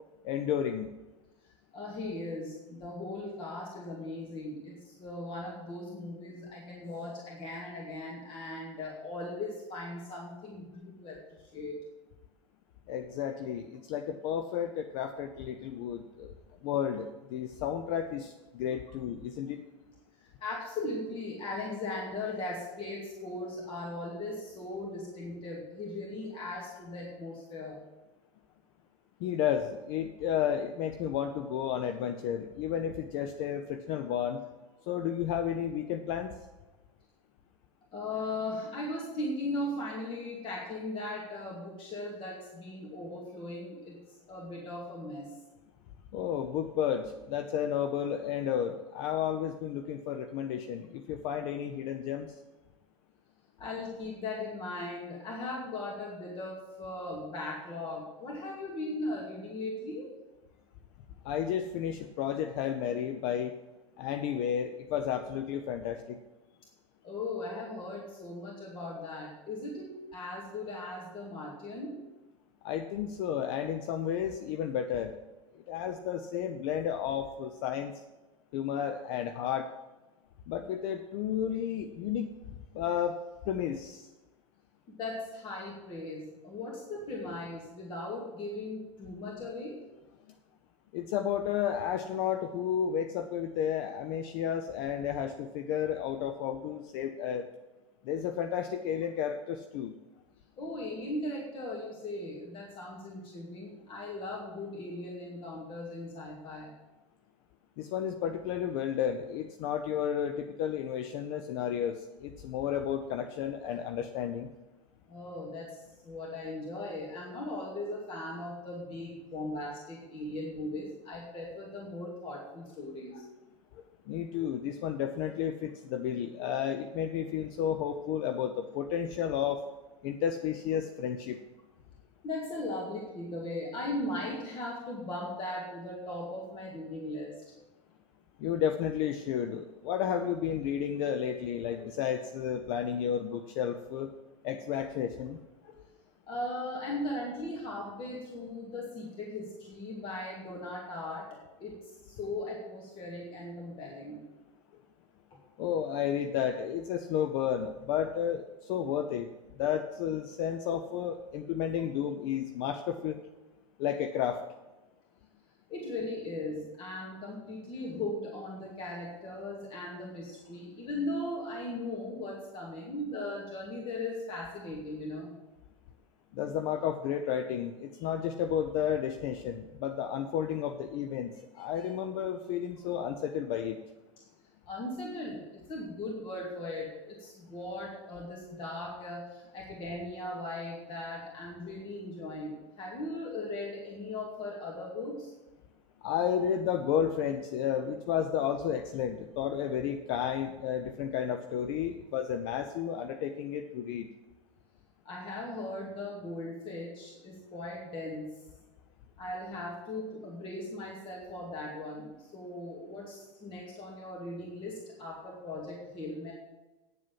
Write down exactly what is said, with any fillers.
enduring. Uh, he is. The whole cast is amazing. It's uh, one of those movies I can watch again and again and uh, always find something new to appreciate. Exactly. It's like a perfect uh, crafted little wood, world. The soundtrack is great too, isn't it? Absolutely. Alexander Desplat's scores are always so distinctive. He really adds to the atmosphere. He does. It uh, it makes me want to go on adventure, even if it's just a frictional one. So, do you have any weekend plans? Uh, I was thinking of finally tackling that uh, bookshelf that's been overflowing. It's a bit of a mess. Oh, book purge. That's a noble endeavor. I've always been looking for recommendation. If you find any hidden gems, I'll keep that in mind. I have got a bit of uh, backlog. What have you been uh, reading lately? I just finished Project Hail Mary by Andy Weir. It was absolutely fantastic. Oh, I have heard so much about that. Is it as good as The Martian? I think so, and in some ways, even better. It has the same blend of science, humor, and heart, but with a truly unique uh, premise. That's high praise. What's the premise without giving too much away? It's about an astronaut who wakes up with a amnesia and has to figure out of how to save Earth. There's a fantastic alien characters too. Oh, alien character, you say. That sounds intriguing. I love good alien encounters in sci fi. This one is particularly well done. It's not your typical invasion scenarios. It's more about connection and understanding. Oh, that's what I enjoy. I'm not always a fan of the big, bombastic alien movies. I prefer the more thoughtful stories. Me too. This one definitely fits the bill. Uh, it made me feel so hopeful about the potential of interspecies friendship. That's a lovely takeaway. I might have to bump that to the top of my reading list. You definitely should. What have you been reading uh, lately, like besides uh, planning your bookshelf uh, expansion? Uh, I'm currently halfway through The Secret History by Donna Tartt. It's so atmospheric and compelling. Oh, I read that. It's a slow burn, but uh, so worth it. That uh, sense of uh, implementing Doom is masterful, like a craft. It really is. I'm completely hooked on the characters and the mystery. Even though I know what's coming, the journey there is fascinating, you know. That's the mark of great writing. It's not just about the destination, but the unfolding of the events. I remember feeling so unsettled by it. Unsettled, it's a good word for it. It's got uh, this dark uh, academia vibe that I'm really enjoying. Have you read any of her other books? I read the Gold French, uh, which was the also excellent. Thought a very kind, uh, different kind of story. It was a massive undertaking it to read. I have heard the goldfinch is quite dense. I'll have to brace myself for that one. So, what's next on your reading list after Project Hail Mary?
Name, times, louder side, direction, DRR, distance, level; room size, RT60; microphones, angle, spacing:
voice 1, 0.2-0.9 12.9-16.3 16.6-19.6 29.2-34.4 34.9-36.3 46.1-52.4 61.2-63.5 64.0-66.2 72.6-75.2 75.5-77.9 78.5-79.7 80.5-82.3 82.7-83.2 83.5-84.1 90.9-97.5 98.0-99.9 107.8-114.5 123.7-129.7 130.0-131.4 138.4-144.1 144.4-145.4 145.6-145.9 155.6-159.3 159.6-163.2 163.8-164.4 176.3-183.8 196.0-204.1, left 9 dB, 50° left, 7 dB, 0.7 m, -32 dB
voice 2, 1.7-11.8 20.2-27.8 37.9-45.3 53.6-60.1 67.0-72.0 85.0-89.8 100.6-106.7 115.1-123.2 132.2-137.4 146.3-154.2 165.7-175.3 184.7-195.3 205.0-208.4 209.2-216.3, left 2 dB, 35° left, -2 dB, 2.4 m, -38 dB
9.6 x 7.4 x 7.5 m, 1.1 s
figure-of-eight pair, 80°, 16 cm